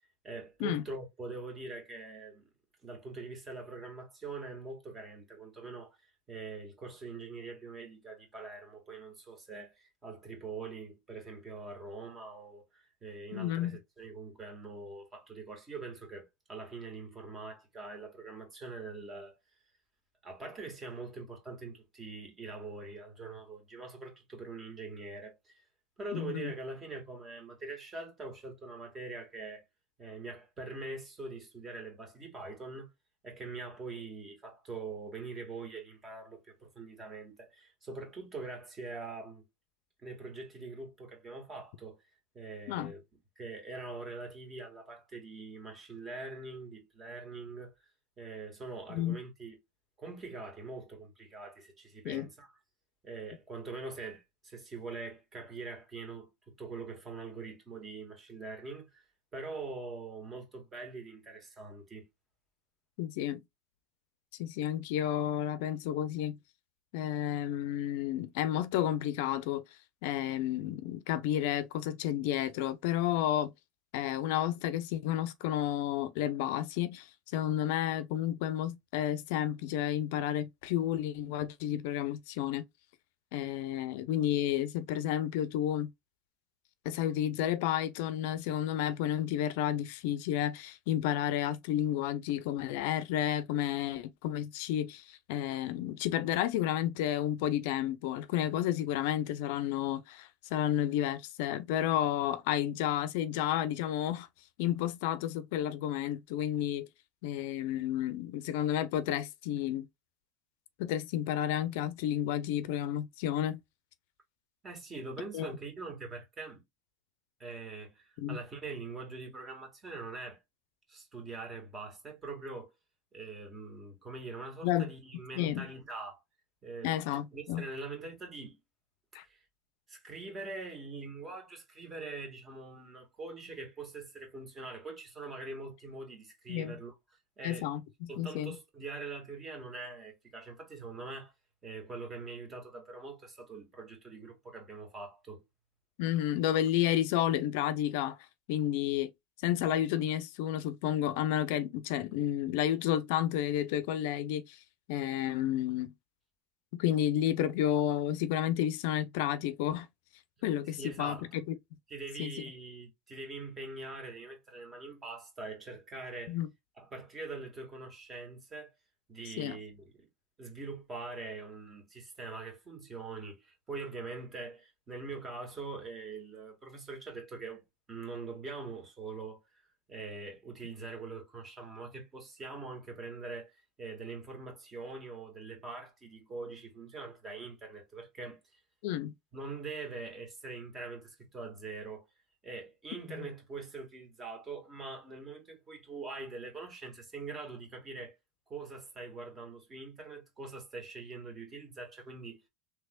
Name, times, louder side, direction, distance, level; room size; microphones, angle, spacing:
voice 1, 0.2-2.5 2.8-6.0 6.3-19.4 20.2-25.6 26.0-29.6 30.0-32.9 33.2-39.5 40.0-42.0 42.3-43.0 43.4-47.9 48.2-49.6 50.0-52.5 53.0-59.0 59.3-62.1 114.6-116.6 117.4-120.4 120.9-122.7 123.1-126.2 126.6-128.6 129.1-129.4 129.9-136.9 137.4-137.7 138.1-141.3 141.6-145.4 160.7-161.2 161.9-166.4 166.8-168.7 169.1-170.1 170.4-177.6 177.9-179.4 179.9-183.5 183.8-188.4 189.3-192.1 192.4-198.1 198.5-202.4, right 3 dB, 25° right, 1.9 m, -43 dB
voice 2, 13.3-13.8 26.1-26.5 42.7-42.9 48.9-49.2 52.0-52.3 63.0-63.4 64.4-66.4 66.9-69.6 70.0-73.5 73.9-82.6 83.3-85.9 86.8-104.3 104.6-106.9 107.2-109.9 110.8-113.6 115.3-115.5 118.2-118.4 124.6-124.9 125.4-125.7 126.8-127.6 129.1-129.2 136.5-136.7 137.4-138.6 146.0-148.2 148.5-149.1 149.4-154.6 154.9-155.9 156.7-159.9 160.4-161.6 162.2-162.3 166.3-166.5 169.4-169.6 188.8-189.1 193.2-193.3, left 11 dB, 75° left, 0.5 m, -31 dB
3.3 x 3.3 x 2.3 m
supercardioid pair, 120°, 0 cm